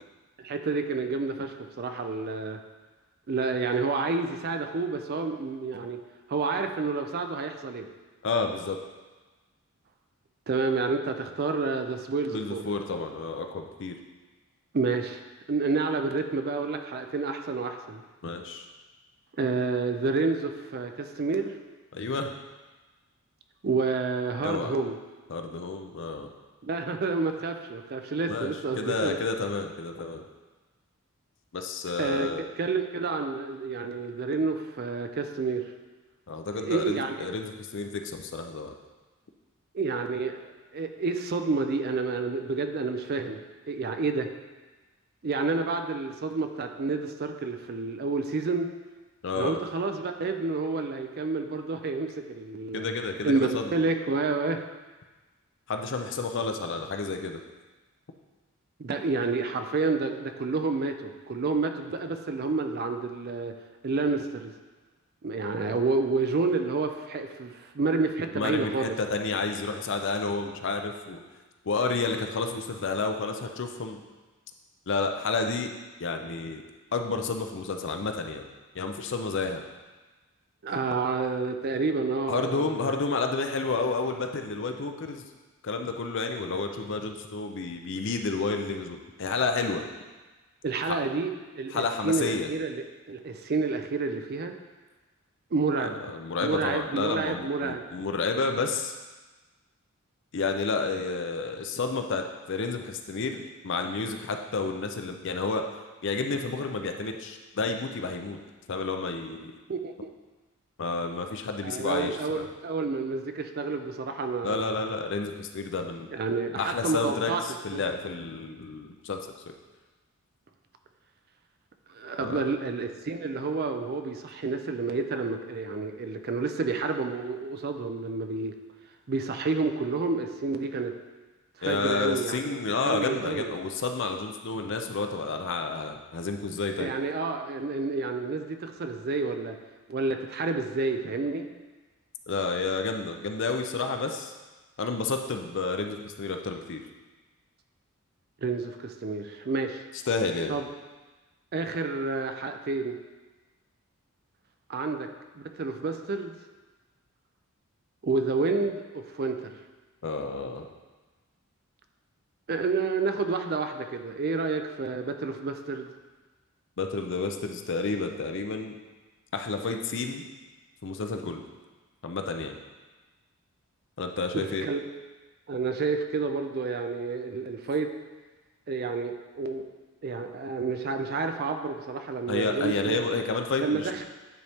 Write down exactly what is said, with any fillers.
الحته دي كانت جامده فشخ بصراحه. ال- لا يعني هو عايز يساعد اخوه، بس هو م- يعني هو عارف انه لو ساعده هيحصل ايه. اه بالظبط. تمام، يعني انت هتختار ذا سبويلز اوف جود اوف وور. وور طبعا، آه اقوى بكتير. ماشي. ن- نعلى بالريتم بقى، اقول لك حلقتين احسن واحسن. ماشي. ذا رينز اوف كاستمير ايوه. وهارد اوعى. هوم. هارد هوم اه. لا ما تخافش ما تخافش، لسه لسه ماشي قصدي كده كده تمام كده تمام. بس آه، ك- آه اتكلم كده عن يعني ذا رين اوف كاستمير. اعتقد لا، ايه رينز يعني رينز كريستين تكسب الصراحه طبعا. يعني ايه إيه الصدمه دي؟ انا ما بجد انا مش فاهم إيه- يعني ايه ده. يعني انا بعد الصدمه بتاعت نيد ستارك اللي في الاول سيزون، انا قلت اه خلاص بقى ابنه هو اللي هيكمل برضه، هيمسك ال- كده كده كده كده صدمه. الممالك و و محدش عامل حسابه خالص على حاجه زي كده. ده يعني حرفيا ده ده كلهم ماتوا كلهم ماتوا بقى، بس اللي هم اللي عند ال- اللانسترز يعني، و- وجون اللي هو في, ح- في في- مرمي في حته بعيده مرمي في حته خالص. تانية عايز يروح يساعد اهله ومش عارف و... واريا اللي كانت خلاص وصلت لاهلها وخلاص هتشوفهم. لا لا، الحلقه دي يعني اكبر صدمه في المسلسل عامه يعني. يعني مفيش صدمه زيها. آه تقريبا هارد اه. هوم هارد هوم على قد ما هي حلوه قوي، اول باتل للوايت ووكرز الكلام ده كله يعني، واللي هو تشوف بقى جون سنو بي... بيليد الوايلدنجز. هي حلقه حلوه. الحلقه ح- دي ال- حلقه السين حماسيه. الاخيره اللي السين الاخيره اللي فيها مرعب آه، مرعبه طبعا. مرعب لا لا مرعب م... مرعب. م- مرعبه بس. يعني لا، آه، الصدمه بتاعت رينز كاستمير مع الميوزك حتى والناس اللي يعني هو بيعجبني في المخرج، ما بيعتمدش ده يموت يبقى هيموت، فاهم اللي هو ما ي... ما, ما فيش حد بيسيبه عايش اول اول الصراحه. اول ما المزيكا اشتغلت بصراحه لا لا لا انا لا، رينز كاستمير ده من يعني احلى حتى ما الساوند تراكس في توقعتش. اللعب في المسلسل سوري. أب- ال- ال- السين اللي هو وهو بيصحي الناس اللي ميتة، لما ك- يعني اللي كانوا لسه بيحاربوا م- قصادهم، لما بي بيصحيهم كلهم، السين دي كانت فجرة يا قوي يعني. السين اه قوي جامده جدا، قوي. والصدمه على جون سنو والناس اللي هو طب انا ه- ههزمكم ازاي طيب. يعني اه إن- إن- يعني الناس دي تخسر ازاي، ولا ولا تتحارب ازاي، فاهمني؟ لا هي جامده جامده قوي الصراحه، بس انا انبسطت برينز كاستمير اكتر بكتير. برنس اوف كاستمير ماشي. تستاهل يعني. طب اخر آه، حلقتين عندك باتل اوف باستردز وذا ويند اوف وينتر. اه ناخد واحدة واحدة كده، ايه رأيك في باتل اوف باستردز؟ باتل اوف ذا باسترز تقريبا تقريبا احلى فايت سين في المسلسل كله عامه يعني. انا انت شايف ايه؟ بتتكلم، انا شايف كده برضو يعني ال- الفايت يعني و... يعني أنا مش ع- مش عارف اعبر بصراحه، هي لما هي جون يعني سنو هي, هي كمان فايت لما مش دخل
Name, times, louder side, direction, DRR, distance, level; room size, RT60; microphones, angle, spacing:
voice 1, 0.4-2.6 3.3-6.0 6.3-7.9 10.5-12.6 14.7-18.0 19.4-21.6 23.6-25.0 26.6-29.2 32.0-35.7 36.5-37.1 39.7-40.4 40.7-43.4 43.7-44.3 45.2-48.7 49.3-52.9 53.2-54.6 58.8-63.5 63.8-64.5 65.2-69.0 80.6-82.9 90.6-94.5 95.5-96.0 96.4-97.8 109.7-110.1 111.6-114.9 116.1-117.4 117.7-117.8 121.9-128.5 129.1-130.9 131.6-133.6 136.8-139.6 139.9-141.5 148.4-149.8 150.5-150.7 151.5-153.0 154.7-155.1 155.3-156.3 158.0-159.5 162.5-165.9 174.3-174.8 175.5-178.0 178.7-179.7 180.0-183.0 183.6-184.1, right 4 dB, 45° right, 7 dB, 0.5 m, -29 dB
voice 2, 8.2-8.8 12.3-14.0 18.2-18.7 21.9-22.3 24.4-24.7 25.3-26.3 28.3-28.5 28.8-30.2 31.5-32.4 36.3-38.7 49.2-49.6 52.7-53.8 55.7-57.4 68.3-71.2 71.6-74.0 74.9-75.7 76.0-76.6 76.9-78.5 78.7-79.7 82.3-85.2 85.6-89.8 91.7-92.5 95.8-98.9 100.3-105.7 106.0-108.4 108.7-109.6 110.8-112.2 114.4-116.1 116.6-119.2 119.5-119.6 122.2-122.4 131.6-136.9 142.3-144.3 144.8-146.8 150.1-150.6 160.0-160.7 166.8-168.7 169.3-170.2 170.8-171.4 172.0-172.6 174.0-174.6 182.3-183.9, left 4 dB, 60° left, 5 dB, 0.6 m, -30 dB
9.3 x 4.2 x 3.5 m, 1.2 s
head